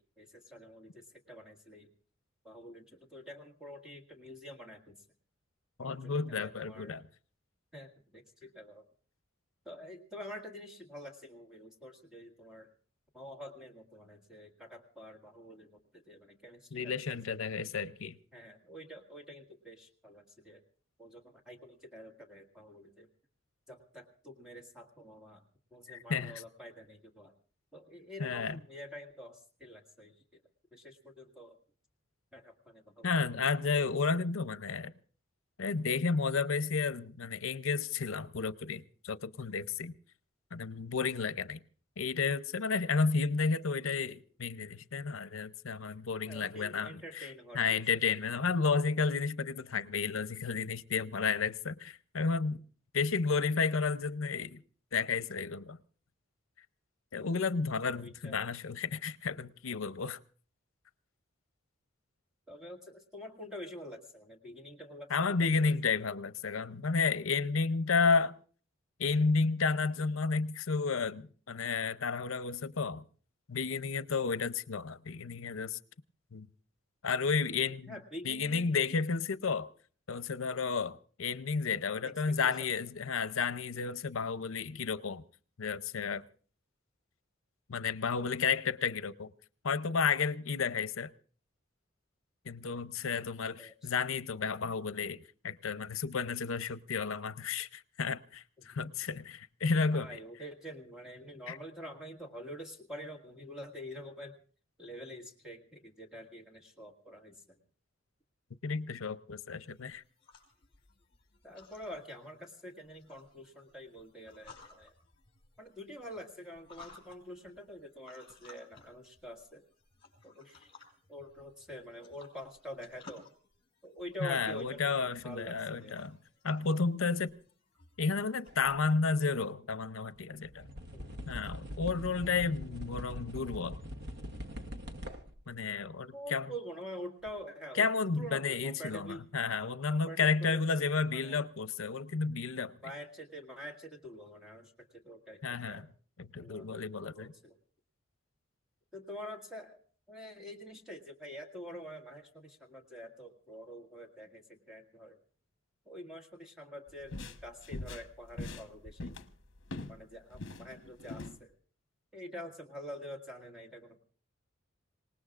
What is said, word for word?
S S Rajamouli যে সেটটা বানাইছিল এই বাহুবলীর জন্য, তো এটা এখন পুরোটি একটা মিউজিয়াম বানায় ফেলছে। অদ্ভুত ব্যাপার পুরা। হ্যাঁ নেক্সট এটা তো তবে আমার একটা জিনিস ভালো লাগছে মুভি, বুঝতে পারছো যে তোমার মহাভাগ্নের মতো মানে যে কাটাপ্পার বাহুবলীর মধ্যে যে মানে কেমিস্ট্রি রিলেশনটা দেখাইছে আর কি। হ্যাঁ ওইটা ওইটা কিন্তু বেশ ভালো লাগছে যে ও যখন আইকনিক যে ডায়লগটা দেয় বাহুবলীতে, জব তক তুম মেরে সাথ হো মামা মুঝে মারনে ওয়ালা ফায়দা নেই হুয়া, তো এরকম এটা কিন্তু অস্থির লাগছে শেষ পর্যন্ত কাটাপ্পা নিয়ে কথা। হ্যাঁ আর যে ওরা কিন্তু মানে দেখে মজা পাইছি আর মানে এঙ্গেজ ছিলাম পুরোপুরি যতক্ষণ দেখছি, মানে বোরিং লাগে নাই। এইটাই হচ্ছে মানে এখন ফিল্ম দেখে তো ওইটাই মেইন জিনিস, তাই না? যে হচ্ছে আমার বোরিং লাগবে না, হ্যাঁ এন্টারটেইনমেন্ট, আমার লজিক্যাল জিনিসপাতি তো থাকবে, এই লজিক্যাল জিনিস দিয়ে ভরায় রাখছে। এখন বেশি গ্লোরিফাই করার জন্য দেখাইছে এগুলো, ওগুলা ধরার না আসলে এখন কি বলবো। তবে হচ্ছে তোমার কোনটা বেশি ভালো লাগছে, মানে বিগিনিংটা ভালো লাগছে? আমার বিগিনিংটাই ভালো লাগছে, কারণ মানে এন্ডিংটা এন্ডিং টানার জন্য অনেক কিছু আহ, মানে তাড়াহুড়া করছে তো। বিগিনিং এ তো ওইটা ছিল না, বিগিনিং এ জাস্ট আর ওই হ্যাঁ বিগিনিং বিগিনিং দেখে ফেলছি তো। তো হচ্ছে ধরো এন্ডিং যেটা ওইটা তো আমি জানি, এক্সপেকটেশন থাকে। হ্যাঁ জানি যে হচ্ছে বাহুবলী কিরকম, যে হচ্ছে মানে বাহুবলী ক্যারেক্টারটা কিরকম, হয়তো বা আগের ই দেখাইছে, কিন্তু হচ্ছে তোমার জানি তো বা- বাহুবলী একটা মানে সুপার ন্যাচারাল শক্তিওয়ালা মানুষ তো হচ্ছে ভাই এরকমই। ওদের যে মানে এমনি নর্মালি ধরো আমরা কিন্তু হলিউডের সুপার হিরো মুভিগুলোতে এইরকমের লেভেলে স্ট্রেক দেখি, যেটা আর কি এখানে শো অফ করা হয়েছে। অতিরিক্ত শখ করছে আসলে। তারপরেও আর কি আমার কাছে কেন জানি কনক্লুশনটাই বলতে গেলে মানে মানে দুইটাই ভালো লাগছে, কারণ তোমার হচ্ছে কনক্লুশনটা তো ওই যে তোমার হচ্ছে যে আনুষ্কা আছে, ওর ওর হচ্ছে মানে ওর পাঁচটাও দেখায় তো, তো ওইটাও আর হ্যাঁ কি ওইটা ওইটাও খুব ভালো আসলে আহ, লাগছে যে ওইটা আর প্রথমটা হচ্ছে এখানে মানে তামান্না যে রোল, তামান্না ভাটিয়া যেটা, হ্যাঁ ওর রোলটাই বরং দুর্বল, মানে ওর দুর্বল কেমন বলবো না, মানে ওরটাও হ্যাঁ ওর কেমন মানে তুলনামূলক এ ছিল না। কম্পারেটিভলি হ্যাঁ হ্যাঁ অন্যান্য ক্যারেক্টার কম্পারেটিভলি গুলা হচ্ছে যেভাবে বিল্ড মানে আপ করছে ওর কিন্তু বিল্ড আপ নেই। মায়ের চেয়ে মায়ের চেয়ে দুর্বল, মানে আনুষ্কার চেয়ে ওর হ্যাঁ ক্যারেক্টারটা হ্যাঁ একটু দুর্বলই তুলনামূলক বলা দুর্বল যায়। ছিল। তো তোমার হচ্ছে মানে এই জিনিসটাই যে ভাই এত বড় মানে মাহেশমতি সাম্রাজ্য এত বড় ভাবে দেখাইছে গ্র্যান্ড ভাবে, ওই মহেশমতি সাম্রাজ্যের কাছেই ধরো এক পাহাড়ের পাদদেশেই মানে যে আম- মহেন্দ্র যে আছে, এইটা হচ্ছে ভাল্লাল দেওয়া জানে না এটা কোনো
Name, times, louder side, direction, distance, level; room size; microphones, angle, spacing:
voice 1, 0.2-1.9 2.4-4.9 5.8-7.0 7.7-8.8 9.7-12.7 13.1-17.5 18.3-20.6 21.0-23.1 23.7-25.4 25.7-27.3 27.7-30.4 30.7-31.6 32.3-33.6 46.3-48.1 57.9-58.5 62.5-65.7 77.9-78.7 82.0-82.7 93.6-93.9 99.9-104.3 104.8-107.6 111.4-115.0 115.6-119.6 120.2-120.7 121.1-123.3 123.8-124.9 125.2-126.0 130.9-131.0 136.1-137.9 138.2-139.3 139.9-141.4 142.8-145.9 146.4-147.6 148.9-149.8 150.1-155.2 155.9-159.2 159.9-161.5 162.1-164.0, equal, 5° right, 1.8 m, -47 dB
voice 2, 5.8-7.1 16.7-18.2 25.9-26.4 28.2-28.6 33.0-34.9 35.6-39.9 40.5-41.6 42.0-47.3 47.5-52.6 52.9-54.6 54.9-55.8 57.1-60.2 65.1-68.3 69.0-73.0 73.5-75.8 76.3-76.5 77.0-78.0 78.2-79.7 80.1-85.2 85.6-86.2 87.7-89.3 89.6-91.1 92.4-100.1 101.5-101.6 108.6-110.0 124.2-126.2 126.4-127.3 128.0-130.7 131.3-133.8 135.5-136.5 137.8-142.8 145.4-145.8 146.2-147.3, left 5 dB, 80° left, 0.7 m, -32 dB
sound 1, 109.6-128.5, left 3 dB, 25° left, 5.1 m, -59 dB
sound 2, 128.5-128.7 130.2-130.3 130.4-135.4 137.3-137.4, equal, 50° right, 1.1 m, -43 dB
sound 3, 156.9-160.0 160.3-161.4, left 2 dB, 60° left, 1.0 m, -42 dB
26.5 x 18.5 x 2.5 m
head